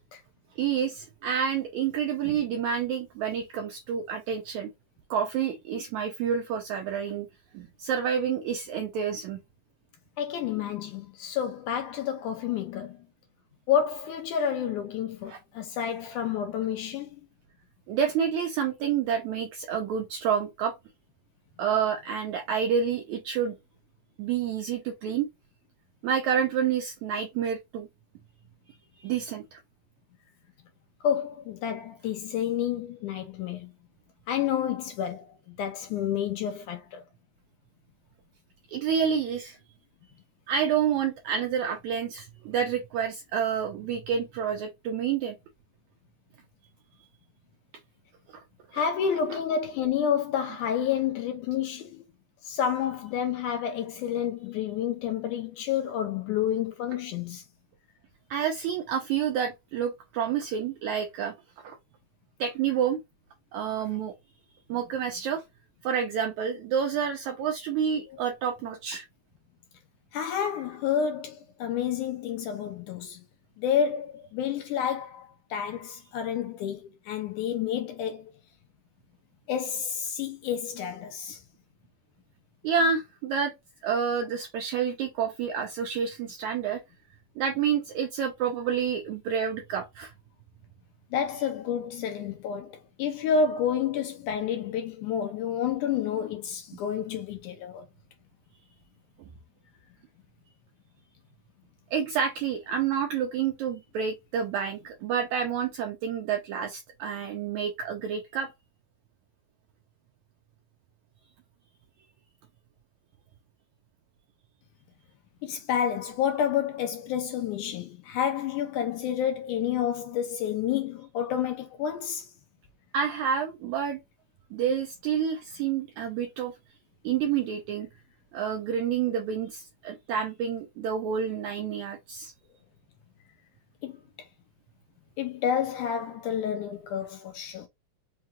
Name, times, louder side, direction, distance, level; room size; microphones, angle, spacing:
voice 1, 0.6-4.7 5.1-7.3 7.5-9.4 15.3-15.4 17.9-20.7 21.6-23.6 24.2-25.3 26.0-27.9 28.9-29.6 38.7-39.6 40.5-45.4 48.3-48.4 48.7-48.9 58.3-61.3 61.6-61.8 62.4-63.0 63.5-64.1 64.7-65.4 65.8-69.0 82.6-83.5 83.8-86.8 87.4-90.1 101.9-108.5 122.9-124.0 124.5-126.5 127.0-127.9 128.3-132.3, right 7 dB, 85° right, 1.6 m, -29 dB
voice 2, 10.2-13.0 13.7-17.1 31.0-33.7 34.3-37.0 48.7-52.0 52.4-57.4 68.1-68.2 70.1-73.2 73.6-78.3 79.5-81.4 91.1-97.9 115.4-122.3 133.8-134.3 135.2-137.7, left 8 dB, 85° left, 1.9 m, -29 dB
5.6 x 2.3 x 2.9 m
omnidirectional pair, 4.1 m